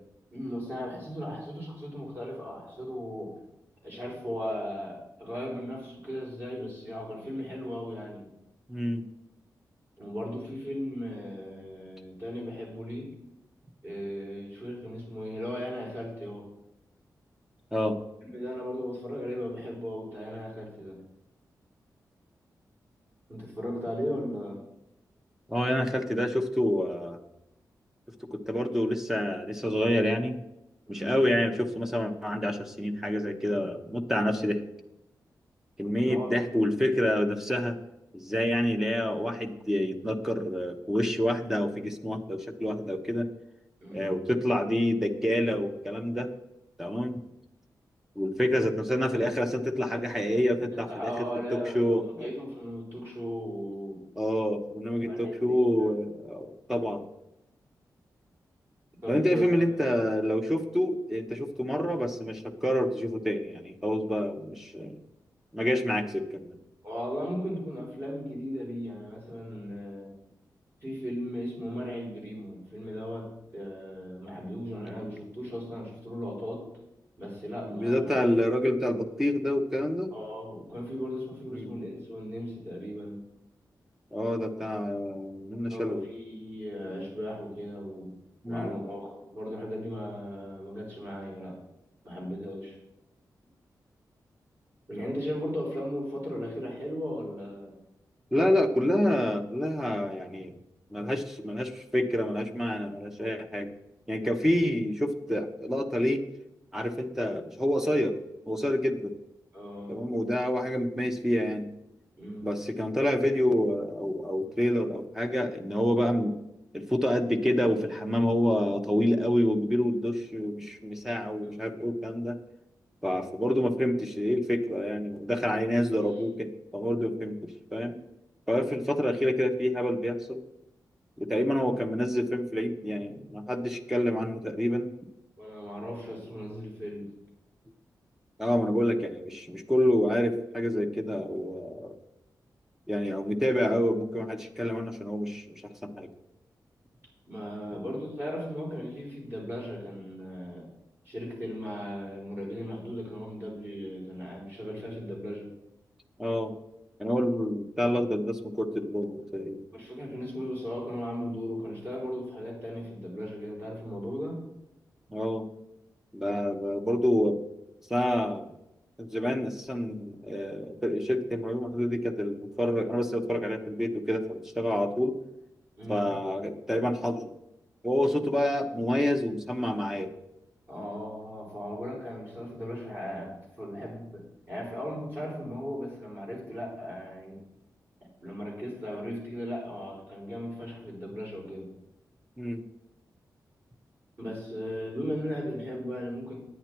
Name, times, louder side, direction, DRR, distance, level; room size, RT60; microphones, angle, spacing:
voice 1, 0.3-3.3 3.8-8.3 10.0-13.1 13.8-16.5 18.2-21.0 23.3-24.6 30.9-31.2 36.0-36.7 43.8-44.2 50.9-54.0 55.0-55.8 59.0-59.6 66.8-70.1 70.8-73.3 73.5-76.6 77.2-78.3 80.1-83.2 85.7-88.2 88.5-91.6 92.0-92.8 94.9-97.7 109.5-110.0 112.2-112.5 121.4-121.7 135.4-137.1 147.3-150.7 151.0-155.5 159.7-164.4 175.8-176.1 180.7-187.4 188.2-191.7 194.2-196.4, equal, 30° right, -3 dB, 4.3 m, -37 dB
voice 2, 8.7-9.0 17.7-18.0 25.5-27.2 28.3-30.4 30.9-34.6 35.8-37.7 38.1-43.3 43.9-46.3 46.8-47.2 48.2-51.1 51.5-52.3 54.2-57.0 59.1-65.0 65.5-66.6 77.7-80.1 81.5-81.7 84.1-86.1 88.4-88.7 98.3-100.5 100.9-103.7 104.1-106.2 106.7-108.2 108.5-109.1 109.9-111.7 112.4-116.3 116.7-122.4 123.0-128.0 128.5-130.4 131.2-134.9 138.4-141.9 142.9-146.1 156.2-156.5 157.0-159.6 165.1-165.4 166.1-167.4 167.9-168.5 169.0-175.1 175.9-177.3 177.8-180.1 192.4-192.6, equal, 5° right, 6 dB, 0.9 m, -28 dB
9.9 x 9.3 x 4.5 m, 0.86 s
wide cardioid pair, 145°, 7 cm